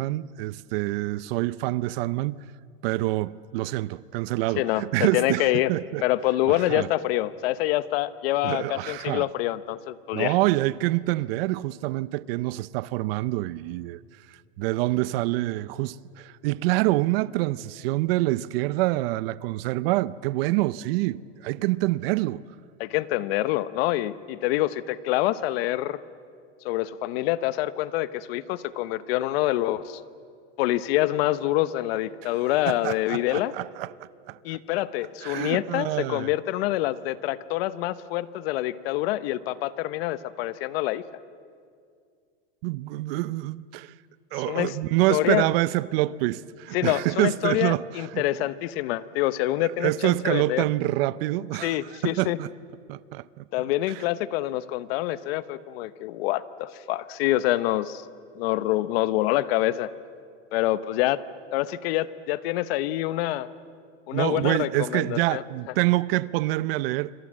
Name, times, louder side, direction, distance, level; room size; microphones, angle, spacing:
voice 1, 0.0-2.4 2.8-6.0 6.5-6.9 8.4-9.3 10.1-14.0 14.6-22.4 32.7-33.9 34.3-34.6 35.2-36.3 42.6-43.9 44.3-48.2 49.8-51.8 52.0-52.5 52.9-53.4 53.9-54.0 64.1-67.1, right 18 dB, 60° right, 0.7 m, -26 dB
voice 2, 4.6-5.7 6.0-10.3 22.8-26.0 26.6-30.0 30.6-33.5 34.4-41.0 44.5-44.8 45.1-45.5 46.7-50.6 51.6-52.4 53.5-58.0 58.3-59.9 60.5-61.2 61.5-63.5 64.1-65.4, left 15 dB, 65° left, 1.0 m, -26 dB
26.5 x 25.5 x 7.5 m
supercardioid pair, 150°, 33 cm